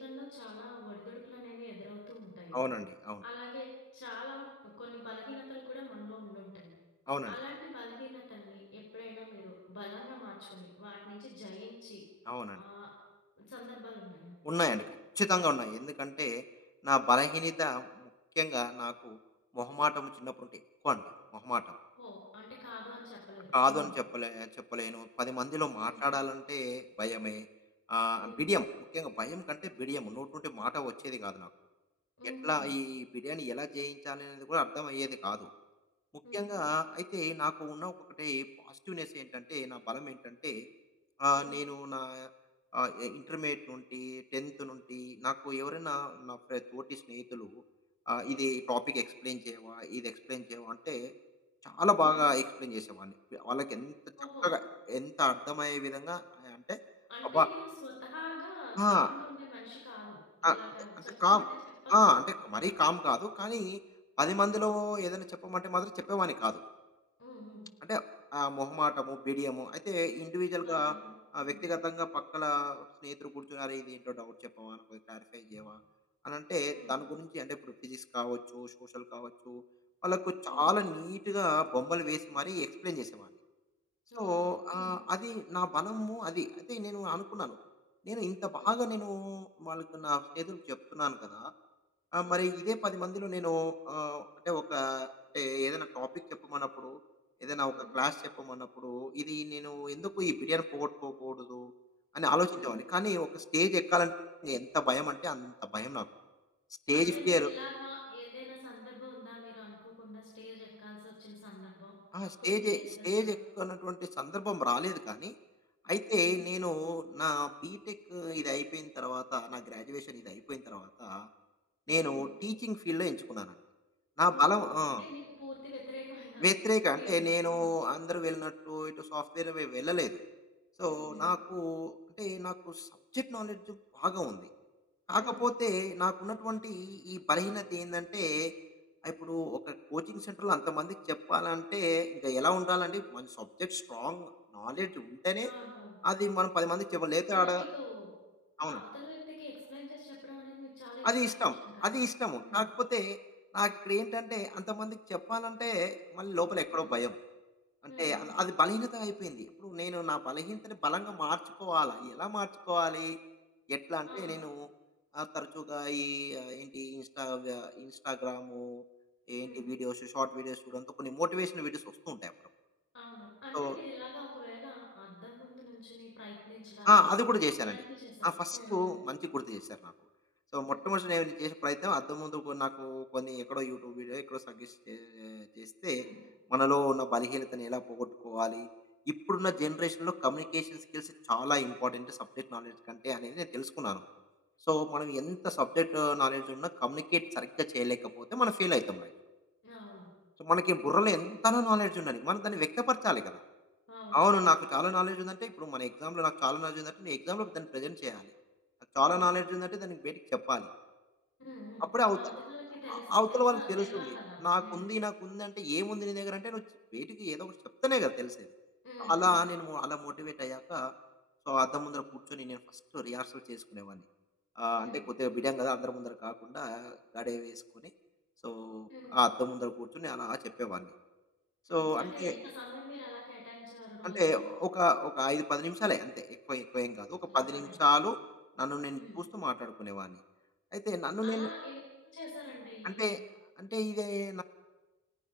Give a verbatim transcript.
జీవితంలో చాలా ఒడిదుడుకులనేవి ఎదురవుతూ ఉంటాయి. అవునండి. అవును. అలాగే చాలా కొన్ని బలహీనతలు కూడా మనలో ఉండుంటాయి. అవునండి. అలాంటి బలహీనతల్ని ఎప్పుడైనా మీరు బలంగా మార్చుకొని వాటి నుంచి జయించి అవునండి. ఆహ్, సందర్భాలున్నాయా? ఉన్నాయండి. ఖచ్చితంగా ఉన్నాయి. ఎందుకంటే, నా బలహీనత ముఖ్యంగా నాకు మొహమాటం చిన్నప్పటి నుండి ఎక్కువండి. మొహమాటం. ఓహ్! అంటే కాదు అని చెప్పలేరు. కాదు అని హ్మ్. చెప్పలే చెప్పలేను. పది మందిలో హ్మ్. మాట్లాడాలంటే భయమే. ఆహ్, హ్మ్. బిడియం ముఖ్యంగా భయం కంటే బిడియం. నోటి నుండి మాట వచ్చేది కాదు నాకు. ఎట్లా హుహు. ఈ బిడియాని ఎలా జయించాలి అనేది కూడా అర్థమయ్యేది కాదు. హ్మ్. ముఖ్యంగా అయితే నాకు ఉన్న ఒకటి పాజిటివ్‌నెస్ ఏంటంటే, నా బలం ఏంటంటే, ఆహ్, హ్మ్. నేను నా ఆహ్, ఎ ఇంటర్మీడియేట్ నుండి, టెన్త్ నుండి నాకు ఎవరైనా నా ఫ్రె తోటి స్నేహితులు ఆహ్, హ్మ్. ఇది టాపిక్ ఎక్స్‌ప్లెయిన్ చేయవా? ఇది ఎక్స్‌ప్లెయిన్ చేయవా? అంటే చాలా బాగా హ్మ్. ఎక్స్‌ప్లెయిన్ చేసేవాడిని. వాళ్ళకి ఎంత ఓహో! చక్కగా, ఎంత అర్థమయ్యే విధంగా ఆహ్, అంటే అంటే అబ్బా! మీరు స్వతహాగా ఆ! కామ్‌గా ఉండే మనిషి కాదు. ఆ! అలాగా అంటే, అంటే కామ్ చెప్పమంటే ఆ! చెప్పగలరు. అంటే మరీ కామ్ కాదు. కానీ పది మందిలో ఏదైనా చెప్పమంటే మాత్రం చెప్పేవాడిని కాదు. హ్మ్. హ్మ్. అంటే ఆహ్, మొహమాటము, బిడియము. అయితే ఇండివిడ్యువల్‌గా ఆహాహా! ఆహ్, హ్మ్. వ్యక్తిగతంగా పక్కల స్నేహితులు కూర్చొని, "అరే! ఇదేంటో డౌట్ చెప్పవా? నాకు కొంచెం క్లారిఫై చేయవా?" అనంటే హ్మ్. దాని గురించి అంటే ఇప్పుడు ఫిజిక్స్ కావచ్చు, సోషల్ కావచ్చు, వాళ్ళకు హ్మ్. చాలా నీట్‌గా బొమ్మలు వేసి మరీ ఎక్స్‌ప్లెయిన్ చేసేవాడిని. సో, ఓహ్! హ్మ్. ఆహ్, అది నా బలము అది. అయితే నేను అనుకున్నాను. నేను ఇంత హ్మ్. బాగా నేను వాళ్ళకి నా స్నేహితులకు చెప్తున్నాను కదా! ఆహ్, హ్మ్. మరి ఇదే పది మందిలో నేను ఆహ్, అంటే ఒక అంటే ఏదైనా టాపిక్ చెప్పమన్నప్పుడు, ఏదైనా ఒక హ్మ్. క్లాస్ చెప్పమన్నప్పుడు, ఇది నేను ఎందుకు ఈ బిర్యానీ పోగొట్టుకోకూడదు అని హ్మ్. ఆలోచించేవాడిని. కానీ ఒక స్టేజ్ ఎక్కాలంటే ఎంత భయమంటే అంత భయం నాకు. స్టేజ్ అంటే ఫియర్ ఇలాగా ఏదైనా సందర్భం ఉందా మీరు అనుకోకుండా స్టేజ్ ఎక్కాల్సొచ్చిన సందర్భం? ఆ! స్టేజ్ కొద్దిగా స్టేజ్ చెప్పగలరా? ఎక్కనటువంటి సందర్భం రాలేదు కానీ, అయితే హ్మ్. నేను నా బీటెక్ ఇది అయిపోయిన తర్వాత, నా గ్రాడ్యుయేషన్ ఇది అయిపోయిన తర్వాత, నేను హ్మ్. టీచింగ్ ఫీల్డ్‌లో ఎంచుకున్నానండి. నా బలం ఓహ్! ఆ! అంటే మీకు పూర్తి వ్యతిరేకమైన వ్యతిరేక అంటే ఫీల్డ్. నేను హ్మ్. అందరూ వెళ్ళినట్టు ఇటు సాఫ్ట్‌వేర్ వే వెళ్ళలేదు. సో, హ్మ్. హ్మ్. నాకు అంటే నాకు సబ్జెక్ట్ నాలెడ్జ్ బాగా ఉంది. హ్మ్. కాకపోతే నాకున్నటువంటి ఈ బలహీనత ఏందంటే, ఇప్పుడు ఒక కోచింగ్ సెంటర్‌లో అంతమందికి చెప్పాలంటే ఇంక ఎలా ఉండాలండి? మన సబ్జెక్ట్ స్ట్రాంగ్ నాలెడ్జ్ ఉంటేనే ఆహా! అది మనం పది మందికి చెప్పాలి. లేతే అంటే ఆడ మీకు అవునండి. అవతల వ్యక్తికి ఎక్స్‌ప్లెయిన్ చేసి చెప్పడం అనేది మీకు చాలా అది ఇష్టమైన ఇష్టం. విషయం కదా! అది ఇష్టము. హ్మ్. కాకపోతే నాకిక్కడేంటంటే అంతమందికి చెప్పాలంటే మళ్ళీ లోపల ఎక్కడో హ్మ్. భయం. అంటే హ్మ్. అ అది బలహీనత అయిపోయింది. ఇప్పుడు నేను నా బలహీనతని బలంగా మార్చుకోవాలా? ఎలా మార్చుకోవాలి? ఎట్లా అంటే ఆ! నేను ఆహ్, తరచుగా ఈ ఆహ్, ఏంటి ఇన్‌స్టా వ ఇన్‌స్టాగ్రాము, ఏంటి హ్మ్. వీడియోస్, షార్ట్ వీడియోస్ చూడడంతో కొన్ని మోటివేషనల్ వీడియోస్ వస్తూ ఉంటాయి అప్పుడప్పుడు. అవును. సో అంటే మీరిలాగా ఒకవేళ అద్దం ముందు నుంచొని ఆ! ప్రయత్నించడాలు అది కూడా చేశానండి. ఇలాంటివి ఆ! చేశారా? హ్మ్. ఫస్టు హ్మ్. మంచిగా గుర్తు చేశారు నాకు. సో, హ్మ్. మొట్టమొదటి నేను చేసిన ప్రయత్నం అద్దం ముందు కొ నాకు కొన్ని ఎక్కడో యూట్యూబ్ వీడియో ఎక్కడో సజెస్ట్ చే చేస్తే, హ్మ్. మనలో ఉన్న బలహీనతను ఎలా పోగొట్టుకోవాలి? ఇప్పుడున్న జనరేషన్‌లో కమ్యూనికేషన్ స్కిల్స్ చాలా ఇంపార్టెంట్ సబ్జెక్ట్ నాలెడ్జ్ కంటే అనేది నేను తెలుసుకున్నాను. సో, మనం ఎంత సబ్జెక్ట్ నాలెడ్జ్ ఉన్నా కమ్యూనికేట్ సరిగ్గా చేయలేకపోతే మనం ఫెయిల్ అయితాం లైఫ్‌లో. అవును. సో, మనకి బుర్రలో ఎంతనా నాలెడ్జ్ ఉండని, మనం దాన్ని వ్యక్తపరచాలి కదా! అవును. అవును. నాకు చాలా నాలెడ్జ్ ఉందంటే, ఇప్పుడు మన ఎగ్జామ్‌లో నాకు చాలా నాలెడ్జ్ ఉందంటే, నేను ఎగ్జామ్‌లో దాన్ని ప్రెజెంట్ చేయాలి. నాకు చాలా హ్మ్. నాలెడ్జ్ ఉందంటే, దాన్ని బయటికి చెప్పాలి. హ్మ్. హ్మ్. అప్పుడే అవత అవతలోళ్ళకి అ తెలిస్తే అవతల వాళ్ళకి స తెలుస్తుంది. తెలవాలి కదా! హ్మ్. నాకుంది, నాకుంది అంటే, ఏముంది నీ దగ్గర అంటే, నువ్వు చ్ బయటికి ఏదో ఒకటి చెప్తేనే కదా తెలిసేది. హ్మ్. అలా హ్మ్. నేను అలా మోటివేట్ అయ్యాక, సో, అద్దం ముందర కూర్చొని నేను ఫస్ట్ రిహార్సల్ చేసుకునేవాడిని. ఆహ్, అంటే హ్మ్. కొద్దిగా బిడియం కదా! అందరి ముందర కాకుండా గడే వేసుకొని, సో, హ్మ్. ఆ అద్దం ముందర కూర్చొని అలా చెప్పేవాడిని. సో, హ్మ్. అంటే అంటే ఎంత సమయం మీరలా కేటాయించేవారు అంటే రోజుకి? ఒక, ఒక ఐదు, పది నిమిషాలే అంతే. ఎక్కువ ఎక్కువేం కాదు. ఒక పది సూపర్ అండి. నిమిషాలు నన్ను నేను హ్మ్. చూస్తూ మాట్లాడుకునేవాడిని. అయితే నన్ను అలా నేను ఎందుకు చేశారంటే ఇది? అంటే, అంటే ఇదే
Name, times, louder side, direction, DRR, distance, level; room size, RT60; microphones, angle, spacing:
voice 1, 0.0-2.7 3.2-6.7 7.2-12.0 12.6-12.9 13.4-14.3 22.0-23.9 25.9-26.1 28.2-28.4 32.2-32.7 36.2-36.6 41.3-41.5 48.3-48.4 52.0-52.2 54.2-54.5 57.1-61.5 61.8-62.7 67.2-67.7 70.6-71.1 71.4-71.6 75.5-75.6 76.7-76.9 80.5-80.7 84.1-84.5 84.8-84.9 88.6-88.7 92.2-92.3 97.7-98.0 102.6-102.7 106.9-113.3 116.1-116.4 122.0-122.3 124.3-126.5 126.9-127.7 130.8-131.3 135.1-135.4 145.4-146.0 147.3-148.1 148.6-152.0 152.4-152.6 156.7-156.9 157.9-158.4 164.1-164.3 169.4-169.6 172.9-177.1 177.6-179.0 185.9-186.1 189.4-189.5 199.6-200.1 203.9-204.6 209.0-209.3 211.4-214.8 218.8-219.4 224.7-225.0 228.9-229.1 231.8-234.4 237.2-237.8 238.9-239.2 241.2-243.2, left 2 dB, 60° left, -2 dB, 4.8 m, -46 dB
voice 2, 2.5-3.2 7.1-7.3 12.3-12.6 14.4-14.9 15.2-16.4 16.8-18.1 18.4-19.2 19.5-20.5 20.8-21.0 21.3-21.7 23.5-27.5 27.9-28.7 28.9-31.5 32.2-35.5 36.3-40.7 41.2-42.3 42.7-47.6 48.1-51.1 51.6-54.0 54.4-54.6 54.9-56.8 57.3-57.5 58.8-59.1 60.4-60.6 61.2-61.4 61.9-62.2 62.5-63.8 64.2-66.6 67.9-68.0 68.3-70.9 71.3-75.8 76.2-79.6 80.0-83.3 84.2-87.6 88.1-91.5 92.1-96.2 96.5-97.0 97.4-101.7 102.1-104.1 104.4-106.1 106.9-107.5 112.1-115.3 115.8-121.3 121.9-123.5 124.2-125.0 126.4-130.2 130.8-132.9 133.1-134.5 135.1-138.5 139.0-145.5 146.0-147.7 148.6-148.8 151.0-151.6 151.8-153.2 153.5-157.1 158.0-163.2 163.7-164.7 165.1-168.8 169.3-172.3 173.5-173.8 176.8-177.8 178.2-179.9 180.5-186.1 186.5-188.7 189.1-194.0 194.7-199.1 200.4-203.3 204.1-208.3 208.9-210.7 211.9-212.3 212.9-214.1 214.4-216.6 216.9-217.5 217.8-218.4 219.0-220.9 221.5-222.6 222.9-224.0 224.6-227.6 228.4-230.9 231.7-232.4 234.0-238.2 238.6-240.2 240.7-241.5 242.8-243.2 243.6-244.4, left 2 dB, 15° left, 12 dB, 1.0 m, -33 dB
30.0 x 30.0 x 5.7 m, 1.1 s
head